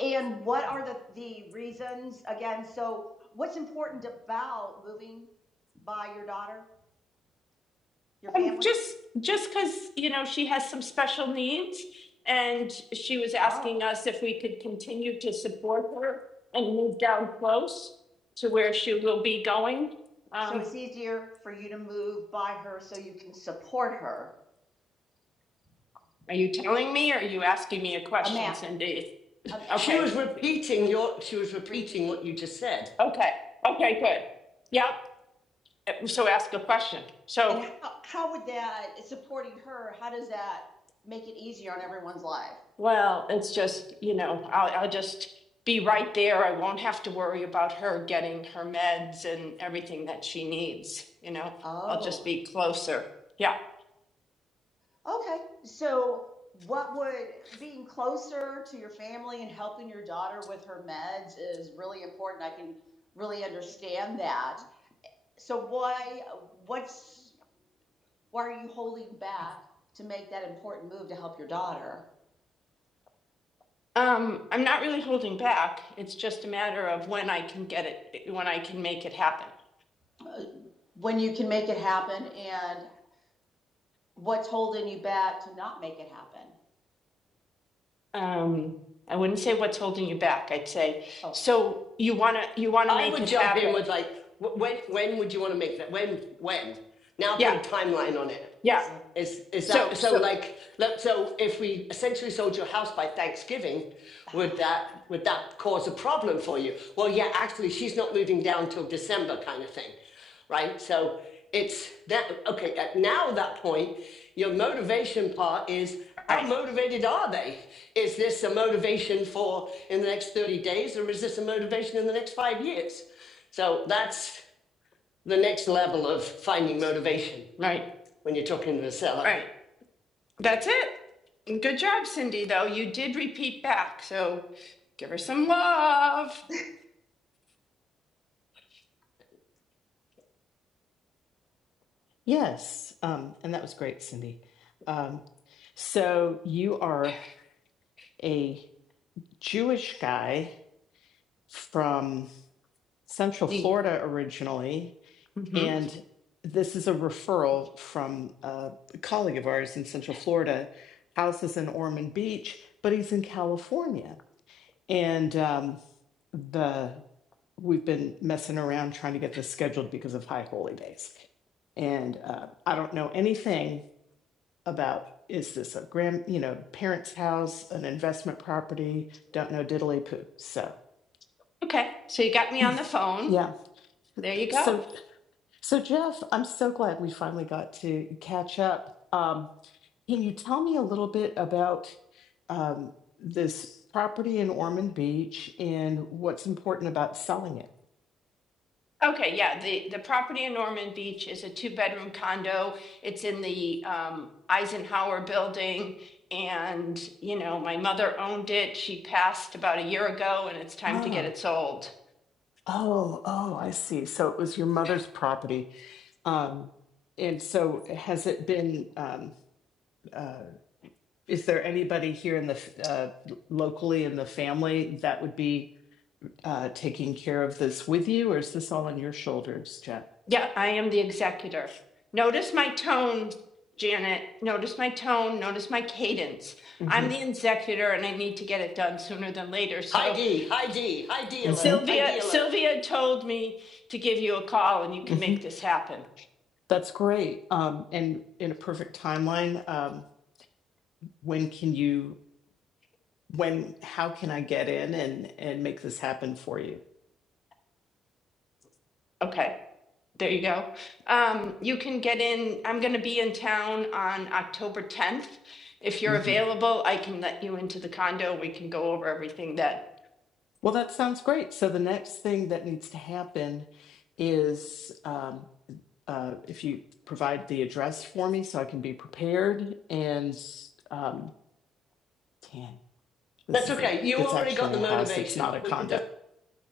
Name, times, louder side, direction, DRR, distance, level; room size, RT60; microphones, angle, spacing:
voice 1, 0.0-3.0 3.3-5.3 5.8-6.6 8.2-8.6 13.4-13.7 20.4-24.3 28.2-28.5 29.5-29.9 31.7-32.2 37.5-37.7 38.0-40.6 41.0-42.5 51.6-52.2 55.0-56.2 56.5-62.7 63.1-64.5 65.4-67.3 68.3-69.5 69.9-72.0 80.2-80.7 80.9-82.8 84.2-86.5 91.2-91.3 104.3-104.6 136.5-136.6, left 2 dB, 10° left, 2 dB, 1.7 m, -35 dB
voice 2, 8.3-8.9 9.2-16.2 16.5-17.9 18.4-19.9 20.3-20.6 26.3-29.0 29.7-30.0 33.0-33.3 33.6-34.2 34.7-34.9 36.0-37.5 42.8-45.2 45.7-51.5 51.9-53.0 53.4-53.5 73.9-77.9 78.3-79.5 88.1-88.7 89.1-93.7 97.4-97.6 98.6-98.8 99.6-100.2 116.3-116.4 127.6-127.8 129.2-129.4 130.4-130.9 131.5-134.7 135.0-136.4 147.0-147.2 148.0-148.1 153.5-153.6 155.4-155.7 160.1-160.2 181.7-183.3 184.2-184.7 199.0-211.9 214.8-215.0 230.3-231.7 232.1-233.3 233.8-240.1 241.6-246.0 259.2-259.5 260.2-269.8, left 4 dB, 35° left, 6 dB, 1.1 m, -28 dB
voice 3, 29.4-32.8 92.9-94.0 94.4-96.7 97.2-98.4 99.2-100.4 100.8-104.8 105.1-111.1 111.5-115.9 116.3-124.4 125.3-127.4 128.2-129.3 239.9-242.5 283.5-286.0, left 5 dB, 60° left, 6 dB, 0.8 m, -29 dB
voice 4, 142.3-144.3 144.9-145.2 145.5-147.3 148.2-148.6 149.4-150.6 151.5-152.4 153.1-154.9 155.5-156.0 156.4-158.7 159.0-164.2 164.5-165.8 166.3-167.0 167.6-171.3 171.8-173.8 174.7-175.0 175.3-180.7 182.6-182.8 183.3-183.5 184.5-184.8 185.6-188.8 189.1-189.7 190.1-192.9 193.2-197.7 210.9-211.3 212.7-216.7 217.2-219.3 220.1-220.6 221.3-225.7 226.2-230.0 236.8-237.1 241.4-241.8 245.1-245.4 246.7-250.0 251.2-252.1 253.3-256.8 266.1-266.4 270.6-275.8 276.1-276.8 277.1-281.3 282.4-282.8 284.2-286.0, left 10 dB, 85° left, 11 dB, 0.3 m, -30 dB
11.5 x 4.3 x 4.5 m, 0.81 s
cardioid pair, 90°, 0 cm